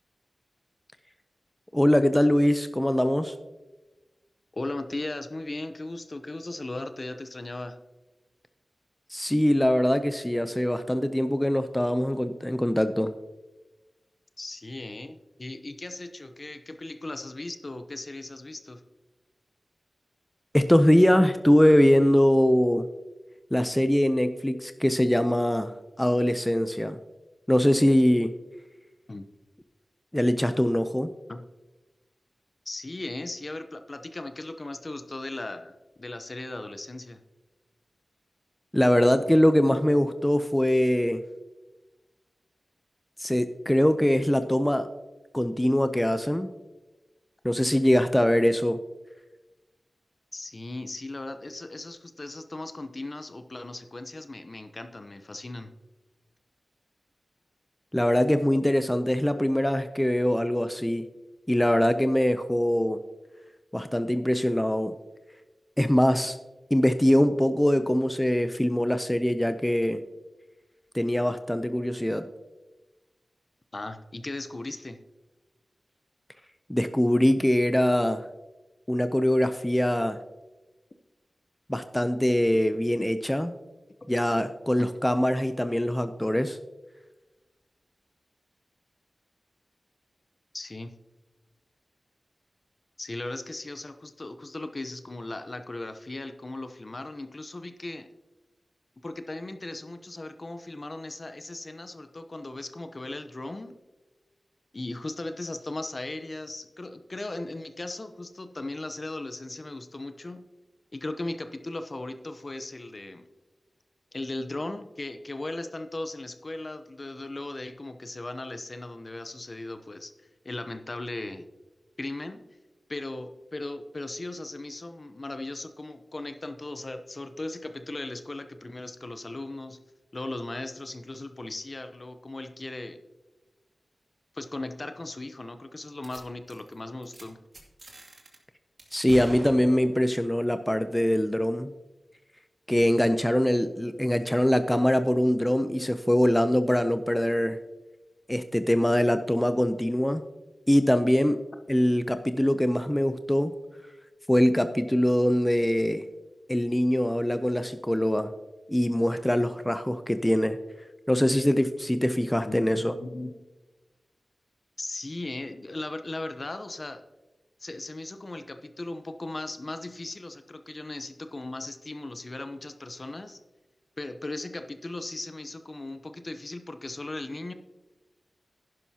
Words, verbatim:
Hola, ¿qué tal Luis? ¿Cómo andamos? Hola Matías, muy bien, qué gusto, qué gusto saludarte, ya te extrañaba. Sí, la verdad que sí, hace bastante tiempo que no estábamos en, con- en contacto. Sí, ¿eh? ¿Y, y qué has hecho? ¿Qué, qué películas has visto? ¿O qué series has visto? Estos días estuve viendo la serie de Netflix que se llama Adolescencia. No sé si Mm. ya le echaste un ojo. Sí, ¿eh? Sí, a ver, pla- platícame, ¿qué es lo que más te gustó de la, de la serie de adolescencia? La verdad que lo que más me gustó fue, se, creo que es la toma continua que hacen. No sé si llegaste a ver eso. Sí, sí, la verdad, eso, esos justo, esas tomas continuas o planos secuencias me, me encantan, me fascinan. La verdad que es muy interesante, es la primera vez que veo algo así y la verdad que me dejó bastante impresionado. Es más, investigué un poco de cómo se filmó la serie ya que tenía bastante curiosidad. Ah, ¿y qué descubriste? Descubrí que era una coreografía bastante bien hecha, ya con los cámaras y también los actores. Sí. Sí, la verdad es que sí, o sea, justo, justo lo que dices, como la, la coreografía, el cómo lo filmaron, incluso vi que, porque también me interesó mucho saber cómo filmaron esa, esa escena, sobre todo cuando ves como que vuela el drone y justamente esas tomas aéreas. Creo, creo en, en mi caso, justo también la serie de adolescencia me gustó mucho y creo que mi capítulo favorito fue ese, el de, el del drone, que, que vuela, están todos en la escuela, de- de- luego de ahí como que se van a la escena donde había sucedido pues el lamentable crimen, pero, pero, pero sí, o sea, se me hizo maravilloso cómo conectan todos, o sea, sobre todo ese capítulo de la escuela que primero es con los alumnos, luego los maestros, incluso el policía, luego cómo él quiere pues conectar con su hijo, ¿no? Creo que eso es lo más bonito, lo que más me gustó. Sí, a mí también me impresionó la parte del dron, que engancharon, el, engancharon la cámara por un dron y se fue volando para no perder este tema de la toma continua. Y también el capítulo que más me gustó fue el capítulo donde el niño habla con la psicóloga y muestra los rasgos que tiene. No sé si te, si te fijaste en eso. Sí, eh, La, ver- la verdad, o sea, se, se me hizo como el capítulo un poco más, más difícil, o sea, creo que yo necesito como más estímulos y ver a muchas personas, pero, pero ese capítulo sí se me hizo como un poquito difícil porque solo era el niño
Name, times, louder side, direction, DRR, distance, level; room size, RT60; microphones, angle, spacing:
voice 1, 1.7-3.3 9.1-13.1 20.5-22.9 23.5-27.0 27.5-28.3 30.1-31.1 38.7-41.2 43.2-44.9 45.3-46.5 47.4-48.8 57.9-61.0 61.5-63.0 63.7-64.9 65.8-66.4 66.7-70.0 70.9-72.2 76.7-78.2 78.9-80.2 81.7-83.6 84.1-86.6 138.9-141.7 142.7-147.6 148.3-150.2 150.7-151.4 151.7-153.5 154.3-156.0 156.5-158.3 158.7-160.6 161.1-162.9, equal, 10° left, 10 dB, 0.6 m, -23 dB
voice 2, 4.5-7.8 14.4-18.8 29.1-29.3 31.3-31.4 32.7-35.7 36.0-37.2 50.3-55.7 73.7-75.0 82.5-82.6 84.8-84.9 90.5-90.9 93.0-98.1 99.0-103.7 104.7-110.4 110.9-113.3 114.1-120.1 120.4-121.4 122.0-122.4 122.9-129.8 130.1-133.0 134.3-137.4 162.5-163.4 164.8-167.0 167.6-173.4 174.0-177.5, left 2 dB, 45° left, 8 dB, 0.8 m, -37 dB
sound 1, 136.0-136.2 136.5-136.7 137.0-137.2 137.5-138.4 138.8-140.1, right 1 dB, 50° right, 2.4 m, -43 dB
11.0 x 11.0 x 2.9 m, 1.1 s
cardioid pair, 50°, 0 cm